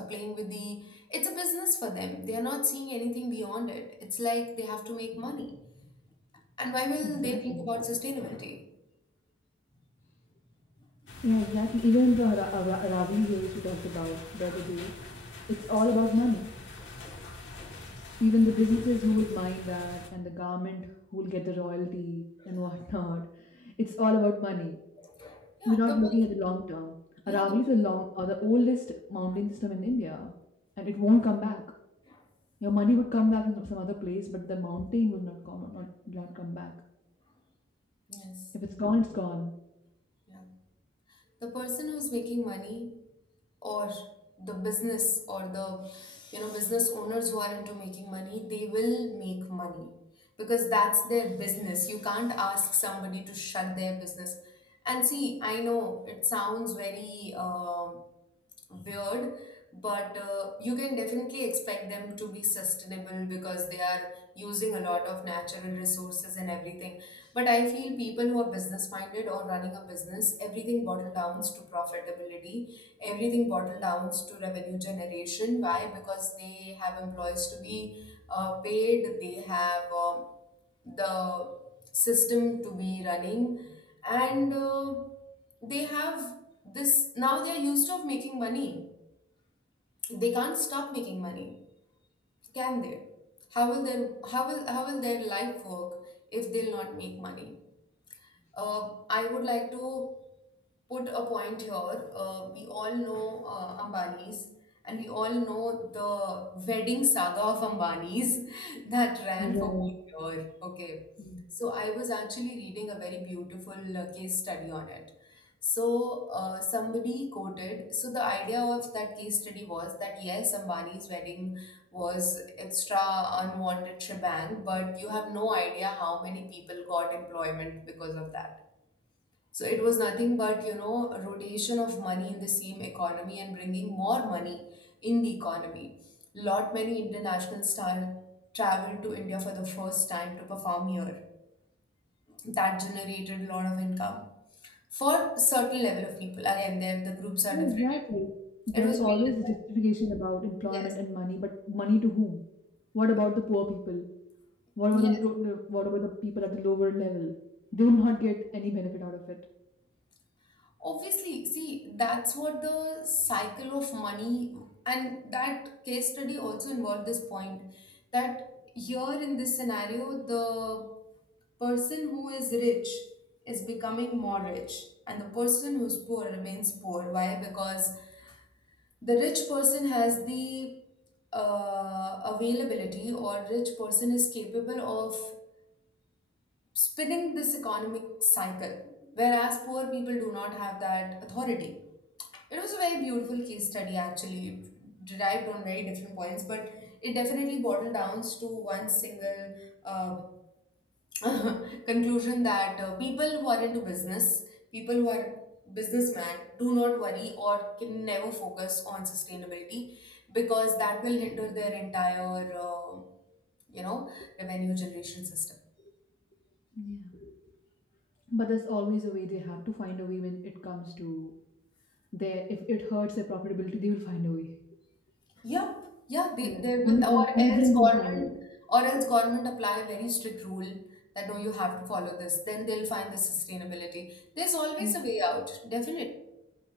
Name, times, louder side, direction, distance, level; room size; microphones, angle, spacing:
voice 1, 0.0-5.6 6.6-8.6 11.3-11.4 17.0-17.3 17.6-17.8 22.4-22.5 25.0-26.1 27.3-27.6 32.1-32.2 38.1-38.5 40.3-40.5 41.4-43.0 43.6-44.1 44.4-49.9 50.4-54.4 54.8-58.0 58.7-80.3 80.8-81.6 81.9-85.1 85.6-86.3 86.6-88.8 90.0-91.6 92.5-93.1 93.5-96.0 96.3-97.6 98.5-100.2 100.9-104.5 104.8-109.7 110.1-111.0 111.6-115.0 115.6-128.5 129.5-134.6 135.0-135.9 136.3-138.2 138.5-141.2 142.4-144.3 144.6-148.0 148.7-149.5 150.6-150.9 154.9-155.2 160.8-167.9 168.1-168.5 168.8-170.9 171.6-173.1 173.5-178.4 179.0-180.8 181.3-185.4 186.7-191.8 192.3-200.3 201.1-204.4 204.7-205.4 205.7-213.0 213.7-215.6 225.4-228.4 228.7-230.9 231.2-236.0, left 2 dB, 25° left, 1.1 m, -31 dB
voice 2, 7.0-7.7 11.2-14.9 15.5-16.5 18.2-23.2 23.5-24.8 25.7-26.9 27.3-30.3 30.8-31.6 32.6-36.7 38.5-39.5 109.4-109.9 111.2-111.4 147.5-148.3 148.7-152.4 152.9-154.1 154.8-157.3 157.7-159.4 216.8-217.3 218.3-221.3 222.1-224.5 226.4-228.3 234.8-235.0, left 2 dB, 40° left, 0.6 m, -28 dB
raining over metal surface ambience, 11.1-20.1, left 2 dB, 70° left, 1.5 m, -44 dB
16.0 x 5.5 x 2.5 m
head